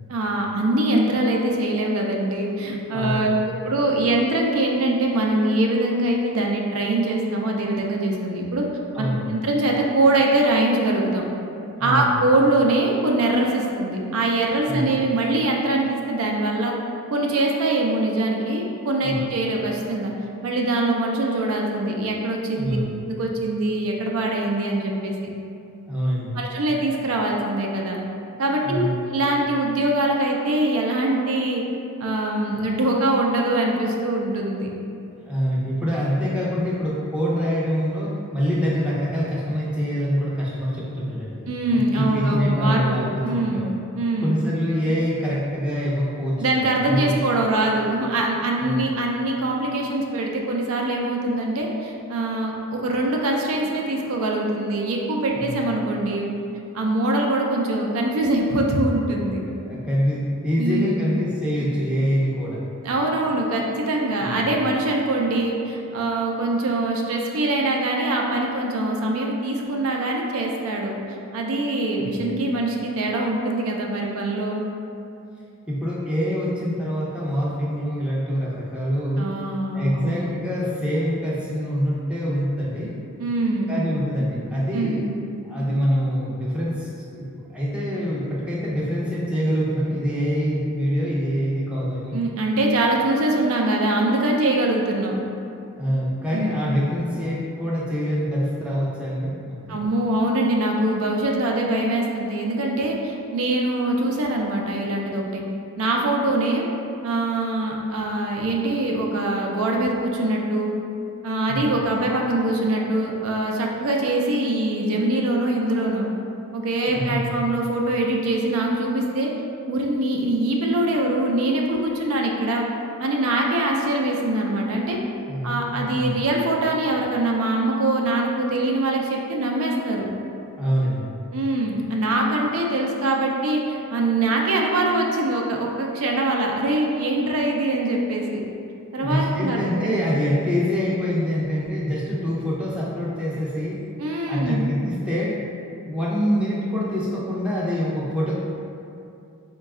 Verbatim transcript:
ఆ! అన్ని యంత్రాలైతే చేయలేవు గదండీ. ఆహ్, అవును. ఇప్పుడు యంత్రంకేంటంటే మనం ఏ విధంగా అయితే దాన్ని ట్రైన్ చేస్తున్నామో అదే విధంగా చేస్తుంది. ఇప్పుడు మనం అవును. యంత్రం చేత కోడయితే రాయించగలుగుతాం. ఆ అవును. కోడ్‌లోనే కొన్ని ఎర్రర్స్ ఇస్తుంది. ఆ ఎర్రర్స్ హ్మ్. అనేవి మళ్ళీ యంత్రానికిస్తే దానివల్ల కొన్ని చేస్తాయేమో నిజానికి. కొన్నైతే హ్మ్. చేయలేవు ఖచ్చితంగా. మళ్ళీ దానిలో మనుషులు చూడాల్సిందే. ఎక్కడొచ్చింది? హ్మ్. ఎందుకొచ్చింది? ఎక్కడ పాడైంది? అని చెప్పేసి. అవునండి. మనుషుల్నే తీసుకురావాల్సిందే కదా! కాబట్టి అవును. ఇలాంటి ఉద్యోగాలకైతే ఎలాంటి ఆహ్, ఢోకా ఉండదు అనిపిస్తూ ఉంటుంది. అవునండి. ఇప్పుడు అంతే కాకుండా ఇప్పుడు ఒక కోడ్ రాయడంలో మళ్ళీ దాన్ని రకరకాల కస్టమైజ్ చేయాలని కూడా కస్టమర్ చెప్తుంటాడండి. హ్మ్. అది అవునవును. పెంచినట్టు అవ్వదు మార్పులు. హ్మ్. లేకపోతే హ్మ్. కొన్నిసార్లు ఏఐ కరెక్ట్‌గా ఇవ్వకపోవచ్చు. దానికర్థం అన్ని చేసుకోవడం రాదు. అన్ అన్ని హ్మ్. అన్ని కాంప్లికేషన్స్ పెడితే కొన్నిసార్లు ఏమవుతుందంటే ఆహ్, ఒక రెండు కన్‌స్ట్రెయింట్స్‌నే తీసుకోగలుగుతుంది. ఎక్కువ హ్మ్. పెట్టేసామనుకోండి, ఆ మోడల్ గూడా కొంచెం కన్‌ఫ్యూజ్ అయిపోతూ ఉంటుంది. కన్‌ఫ్యూజ్ ఈజీగా హ్మ్. కన్‌ఫ్యూజ్ చేయొచ్చు ఏఐని కూడా. అవునవును. ఖచ్చితంగా. అదే మనిషనుకోండి ఆహ్, కొంచెం స్ట్రెస్ ఫీల్ అయినా గానీ, ఆ పని కొంచెం సమయం తీసుకున్నా గానీ చేస్తాడు. అది మిషన్‌కి, మనిషికి తేడా ఉంటుంది గదా! మరి పనిలో. ఇప్పుడు ఏఐ వచ్చిన తర్వాత మార్ఫింగ్‌లు ఇలాంటివి రకరకాలు ఆ! అవును. ఎగ్జాక్ట్‌గా సేమ్ పర్సన్ ఉన్నట్టే ఉంటదండి. హ్మ్. కానీ ఉండదండి. అది, హ్మ్. అది మనం డిఫరెన్స్ ఇప్ అయితే ఇప్పటికైతే డిఫరెన్షియేట్ చేయగలుగుతున్నాం. ఇది ఏఐ వీడియో, ఇది ఏఐది కాదు అని. హ్మ్. అంటే చాలా చూసేసున్నాం గదా! అందుకని చేయగలుగుతున్నాం. ఆ! కానీ ఆ హ్మ్. డిఫరెన్షియేట్ కూడా చేయలేని పరిస్థితి రావచ్చా అండి మనకి? అమ్మో! అవునండి. నాకు భవిష్యత్తులో అదే భయమేస్తుంది. ఎందుకంటే నేను చూసాననమాట ఇలాంటిదొకటి. నా ఫోటోనే ఆహ్, ఆహ్, ఏంటి ఒక గోడ మీద కూర్చున్నట్టు ఆహ్, అది హ్మ్. ఒక అబ్బాయి పక్కన కూర్చున్నట్టు ఆహ్, చక్కగా చేసి ఈ జెమినీలోనో, ఇందులోనో ఒక ఏఐ హ్మ్. ప్లాట్‌ఫార్మ్‌లో ఫోటో ఎడిట్ చేసి నాకు చూపిస్తే, ఓరి నీ ఈ పిల్లోడెవరు? నేనెప్పుడు కూర్చున్నానిక్కడ? అని నాకే ఆశ్చర్యమేసిందనమాట. అంటే ఆ! అది హ్మ్. రియల్ ఫోటో అని ఎవరికన్నా మా అమ్మకో, నాన్నకో తెలియని వాళ్ళకి చెప్తే నమ్మేస్తారు. అవునండి. హ్మ్. నాకంటే తెలుసు కాబట్టి ఆహ్, నాకే అనుమానం వచ్చింది ఒక ఒక్క క్షణం అలా. అరేయ్! ఏంట్రా ఇది అని చెప్పేసి. తర్వాత నెక్స్ట్ ఇంకా ఏంటంటే అది ఎంత ఈజీ అయిపోయింది అంటే అండి జస్ట్ రెండు ఫోటోస్ అప్‌లోడ్ చేసేసి ఆహ్, హ్మ్. దానికిచ్చిస్తే ఒక మినిట్ కూడా తీసుకోకుండా అది ఒక ఫోటో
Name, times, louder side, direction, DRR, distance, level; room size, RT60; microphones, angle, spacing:
voice 1, 0.1-8.7 9.0-11.2 11.8-16.7 17.1-20.1 20.4-25.1 26.4-28.0 28.4-28.8 29.1-31.6 32.0-34.7 41.5-43.7 44.0-44.4 46.4-56.3 56.7-59.4 60.6-61.2 62.8-70.9 71.3-74.6 79.2-80.3 83.2-83.8 84.7-85.1 92.1-95.2 96.3-96.5 99.7-105.4 105.8-106.7 107.0-110.7 111.2-116.1 116.5-119.3 119.7-122.7 123.0-125.0 125.4-130.1 131.3-138.4 138.9-140.0 144.0-144.7, right 2 dB, 70° right, 0 dB, 0.4 m, -23 dB
voice 2, 2.9-3.3 8.9-9.3 11.8-12.2 14.6-14.9 19.0-19.2 22.5-22.9 25.9-26.4 28.6-29.0 35.2-41.4 41.7-43.2 43.5-43.7 44.2-47.2 48.6-48.9 55.3-55.6 59.5-62.6 64.2-64.6 71.9-72.3 75.7-79.3 79.7-82.9 83.7-85.1 85.5-92.2 95.8-99.8 111.5-111.6 116.9-117.5 125.3-126.1 130.5-131.1 139.0-143.8 144.3-145.3 145.9-148.4, equal, 5° right, -7 dB, 0.5 m, -25 dB
4.0 x 2.2 x 3.5 m, 2.6 s
head